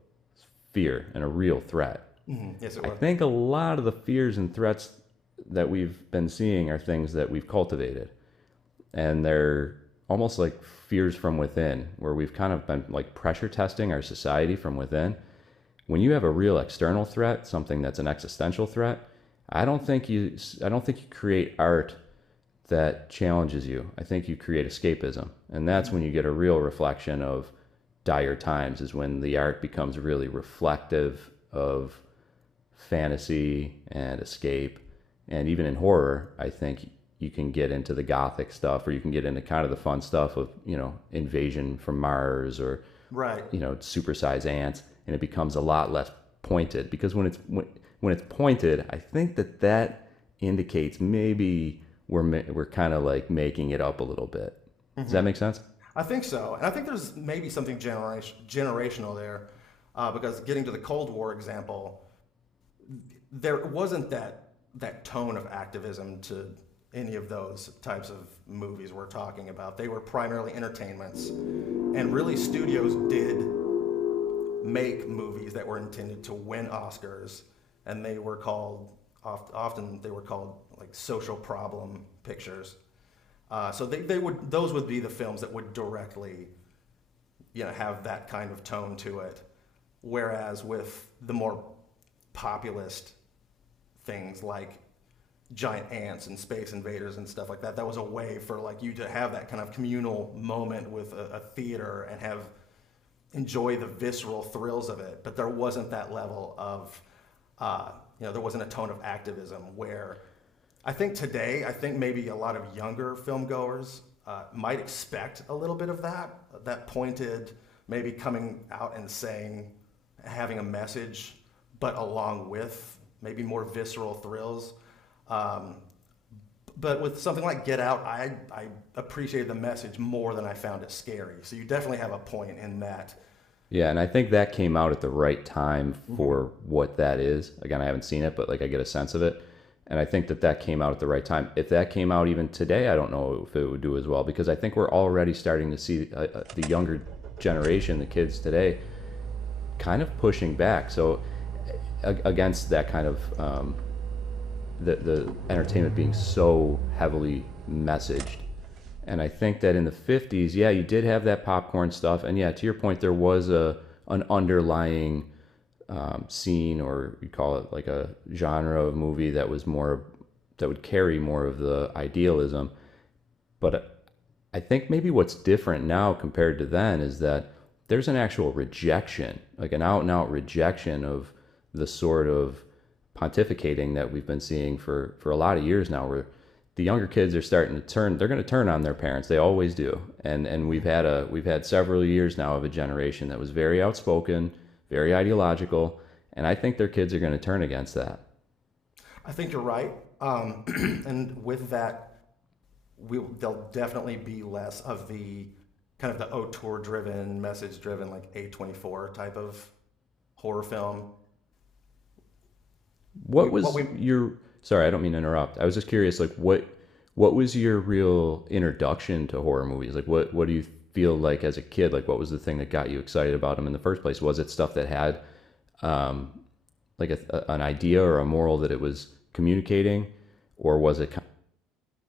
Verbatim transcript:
fear and a real threat. Mm-hmm. Yes, it was. I think a lot of the fears and threats that we've been seeing are things that we've cultivated, and they're almost like fears from within, where we've kind of been like pressure testing our society from within. When you have a real external threat, something that's an existential threat, I don't think you I don't think you create art that challenges you. I think you create escapism, and that's when you get a real reflection of dire times, is when the art becomes really reflective of fantasy and escape. And even in horror, I think you can get into the gothic stuff, or you can get into kind of the fun stuff of, you know, invasion from Mars, or, right, you know, supersize ants, and it becomes a lot less pointed. Because when it's when, when it's pointed, I think that that indicates maybe we're we're kind of like making it up a little bit. Mm-hmm. Does that make sense? I think so, and I think there's maybe something generation, generational there, uh, because getting to the Cold War example, there wasn't that that tone of activism to any of those types of movies we're talking about. They were primarily entertainments, and really studios did make movies that were intended to win Oscars, and they were called, often they were called like social problem pictures. Uh, so they, they would, those would be the films that would directly, you know, have that kind of tone to it. Whereas with the more populist things like giant ants and Space Invaders and stuff like that, that was a way for like you to have that kind of communal moment with a, a theater and have enjoy the visceral thrills of it. But there wasn't that level of, uh, you know, there wasn't a tone of activism where I think today, I think maybe a lot of younger film goers uh, might expect a little bit of that, that pointed, maybe coming out and saying, having a message, but along with maybe more visceral thrills. Um, but with something like Get Out, I, I appreciated the message more than I found it scary. So you definitely have a point in that. Yeah, and I think that came out at the right time for mm-hmm. what that is. Again, I haven't seen it, but like I get a sense of it. And I think that that came out at the right time. If that came out even today, I don't know if it would do as well, because I think we're already starting to see uh, uh, the younger generation, the kids today, kind of pushing back. So uh, against that kind of um, the the entertainment being so heavily messaged. And I think that in the fifties, yeah, you did have that popcorn stuff, and yeah, to your point, there was a an underlying Um, scene, or you call it like a genre of movie that was more, that would carry more of the idealism. But I think maybe what's different now compared to then is that there's an actual rejection, like an out and out rejection of the sort of pontificating that we've been seeing for, for a lot of years now, where the younger kids are starting to turn, they're going to turn on their parents. They always do. And, and we've had a, we've had several years now of a generation that was very outspoken, very ideological, and I think their kids are going to turn against that. I think you're right, um, and with that, we'll, there'll definitely be less of the kind of the auteur-driven, message-driven, like A twenty-four type of horror film. What was what we, your? Sorry, I don't mean to interrupt. I was just curious, like what what was your real introduction to horror movies? Like what what do you feel like as a kid, like what was the thing that got you excited about them in the first place? Was it stuff that had um, like a, a, an idea or a moral that it was communicating, or was it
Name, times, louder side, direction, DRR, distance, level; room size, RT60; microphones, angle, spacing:
voice 1, 0.7-2.0 3.0-4.9 5.5-8.1 8.9-9.7 10.1-15.2 15.9-19.0 19.5-22.0 22.7-27.5 28.1-32.0 32.8-34.7 35.3-36.8 37.2-43.0 43.5-44.8 45.1-46.1 46.4-47.7 48.0-49.9 50.4-51.7 52.1-54.5 55.1-55.6 133.7-147.0 147.4-149.1 149.8-153.8 154.8-158.4 159.0-165.3 165.9-170.0 170.6-172.9 173.6-173.8 174.5-177.5 177.9-181.3 181.7-182.6 183.2-186.3 186.8-194.5 194.9-198.2 213.1-214.3 214.6-216.7 217.2-220.7 220.9-225.4 225.8-226.4 227.0-229.1 229.3-230.1 230.6-231.2, left 4 dB, 25° left, 14 dB, 0.5 m, -26 dB
voice 2, 2.3-3.0 25.7-26.0 43.1-43.4 55.0-55.3 56.0-61.9 62.9-63.0 63.3-64.3 64.7-66.5 66.9-73.5 74.6-77.4 77.9-78.9 79.2-82.7 83.5-86.5 87.5-89.3 90.0-91.6 92.3-93.0 94.1-94.7 95.5-102.5 103.3-107.2 107.6-110.2 110.8-119.7 120.2-121.3 121.8-123.0 123.2-125.8 126.3-126.4 126.8-133.4 136.1-136.4 190.6-190.9 199.0-199.9 200.2-202.0 203.0-205.5 206.0-209.7 210.4-211.0 213.4-213.9, left 6 dB, 45° left, 8 dB, 1.9 m, -33 dB
sound 1, 71.1-76.2, left 9 dB, 65° left, 1.5 m, -30 dB
sound 2, 146.4-159.3, right 6 dB, 45° right, 1.9 m, -33 dB
15.5 x 11.5 x 3.6 m, 0.69 s
supercardioid pair, 95°, 0 cm